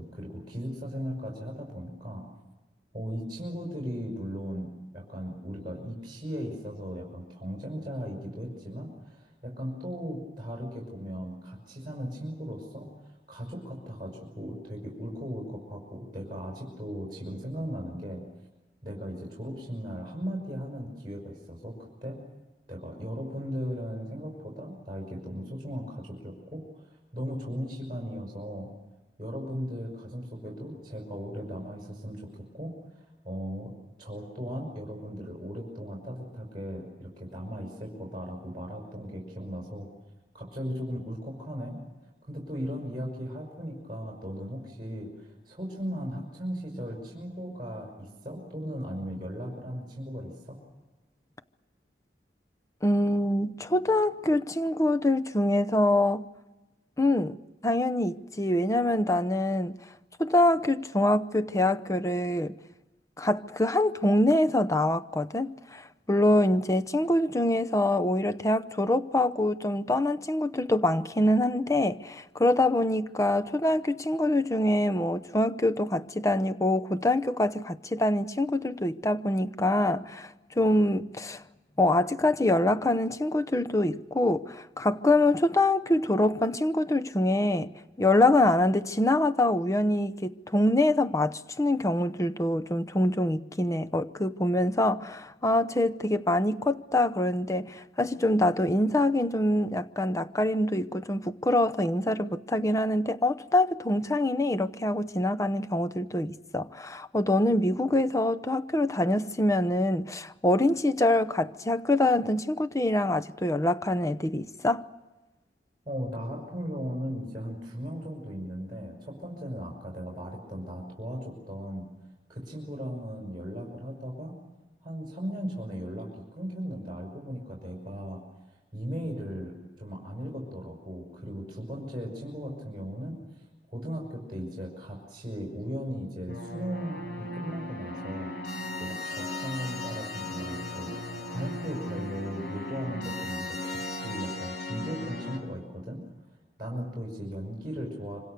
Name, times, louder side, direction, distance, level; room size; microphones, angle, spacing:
voice 1, 0.0-2.2 2.9-18.2 18.8-22.2 22.7-28.7 29.2-32.8 33.2-33.7 34.0-39.9 40.3-41.8 42.2-50.6 115.9-121.8 122.3-124.4 124.8-128.2 128.7-138.3 138.8-148.3, equal, 25° right, 5.9 m, -37 dB
voice 2, 52.8-56.2 57.0-57.4 57.6-59.8 60.2-62.5 63.2-81.4 81.8-87.7 88.0-114.8, left 1 dB, 20° left, 0.8 m, -25 dB
sound 1, 136.3-145.4, left 1 dB, 70° left, 5.4 m, -36 dB
26.5 x 26.0 x 6.8 m
head